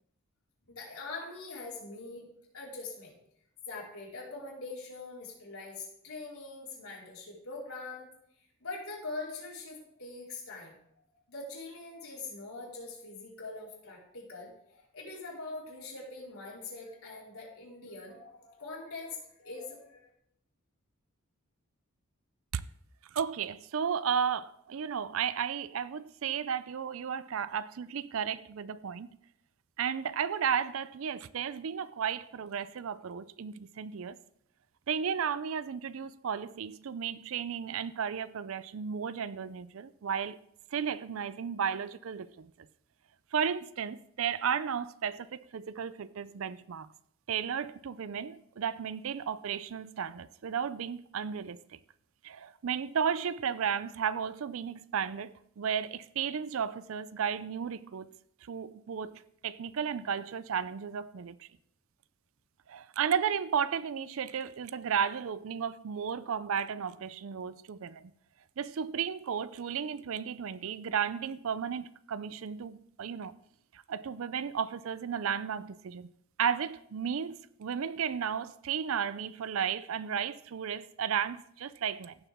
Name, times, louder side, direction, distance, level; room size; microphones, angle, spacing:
voice 1, 0.7-2.3 2.5-3.2 3.7-8.1 8.6-10.7 11.3-20.1, left 3 dB, 80° left, 4.4 m, -43 dB
voice 2, 23.1-29.1 29.8-34.2 34.9-40.4 40.7-42.5 43.3-46.9 47.3-51.6 52.2-58.1 58.4-61.4 62.7-68.1 68.6-73.3 73.7-76.1 76.4-82.2, right 7 dB, 70° right, 0.4 m, -34 dB
16.0 x 7.0 x 3.6 m
head